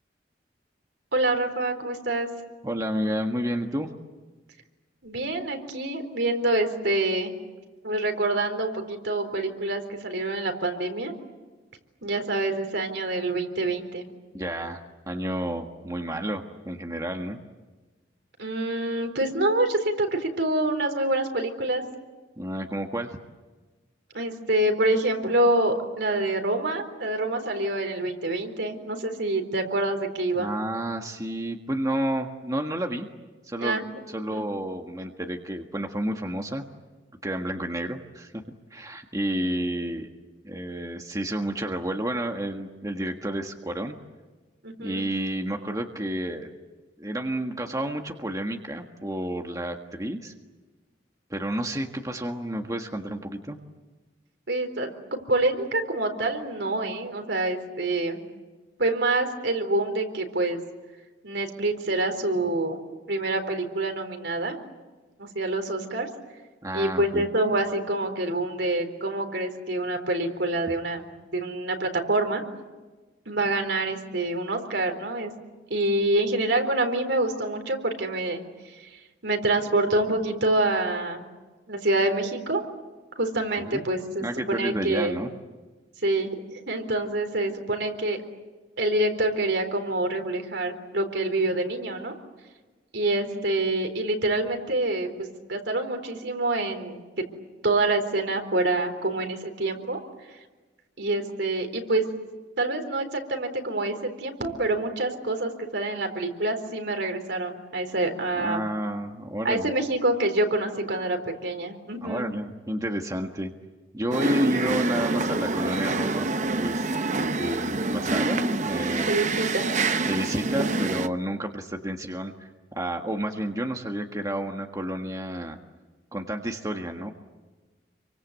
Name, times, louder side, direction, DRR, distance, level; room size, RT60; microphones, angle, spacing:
voice 1, 1.1-2.3 5.0-7.3 7.8-11.1 12.0-14.1 18.4-21.8 24.1-30.5 33.6-33.8 34.3-34.5 44.6-45.0 54.5-58.2 58.8-60.6 61.2-62.8 63.1-64.6 65.2-66.1 66.7-71.0 71.3-72.4 73.3-75.3 75.7-78.9 79.2-81.2 81.7-82.6 83.2-85.2 86.0-88.2 88.8-92.1 92.9-97.0 97.6-100.0 101.0-102.1 102.6-108.7 109.4-112.3 119.0-119.7, right 2 dB, 75° right, 5 dB, 4.1 m, -26 dB
voice 2, 2.6-3.9 14.3-17.4 22.4-23.2 30.4-33.1 33.4-36.6 37.2-38.3 38.7-40.1 40.4-43.9 44.8-46.5 47.0-50.3 51.3-53.6 66.6-67.3 83.7-83.8 84.2-85.3 108.4-109.7 112.0-113.5 113.9-116.3 116.6-116.9 117.4-119.1 120.1-125.6 126.1-127.1, right 1 dB, 20° right, 3 dB, 1.6 m, -30 dB
sound 1, 114.1-121.1, right 3 dB, 40° right, 0.8 m, -26 dB
28.5 x 24.5 x 8.2 m, 1.2 s
head